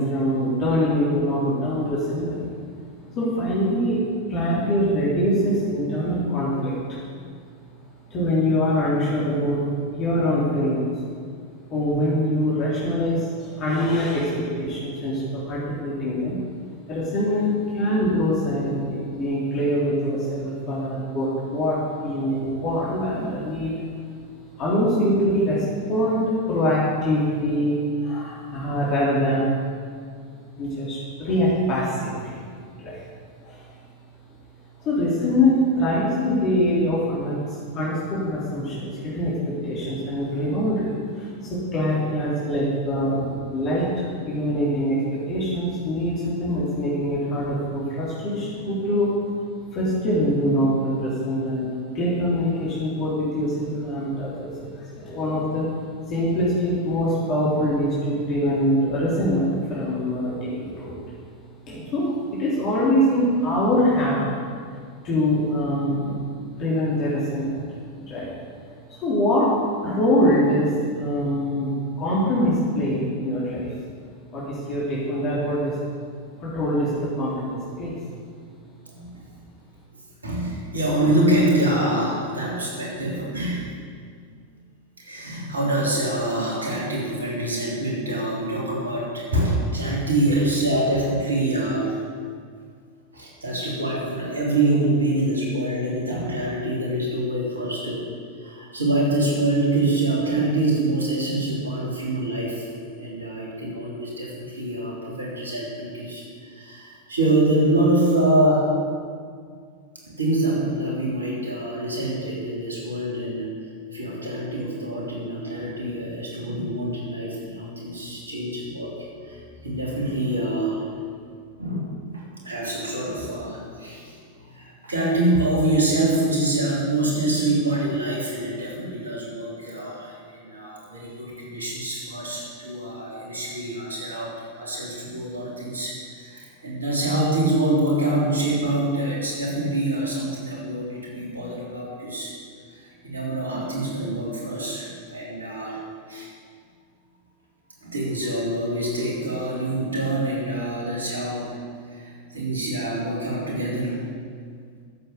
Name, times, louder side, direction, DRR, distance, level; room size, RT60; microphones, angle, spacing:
voice 1, 0.0-2.4 3.2-4.0 4.3-7.0 8.1-9.6 10.0-10.9 11.7-16.4 16.9-23.7 24.6-25.6 25.9-29.5 30.6-32.4 32.8-33.0 33.4-33.6 34.8-37.4 37.7-49.1 49.7-55.8 56.1-60.9 61.7-62.1 62.4-64.4 65.0-66.2 66.6-67.6 68.1-68.3 69.0-69.5 69.8-70.7 71.0-73.7 74.3-75.8 76.4-78.0, equal, 35° left, -7 dB, 3.5 m, -24 dB
voice 2, 80.2-83.7 85.0-92.0 93.1-102.7 103.0-108.7 110.0-113.5 113.9-120.8 121.6-124.1 124.5-142.3 142.7-146.3 147.8-151.6 151.9-154.0, right 1 dB, 75° right, -3 dB, 3.3 m, -25 dB
13.5 x 7.9 x 8.3 m, 2.1 s
figure-of-eight pair, 90°, 0 cm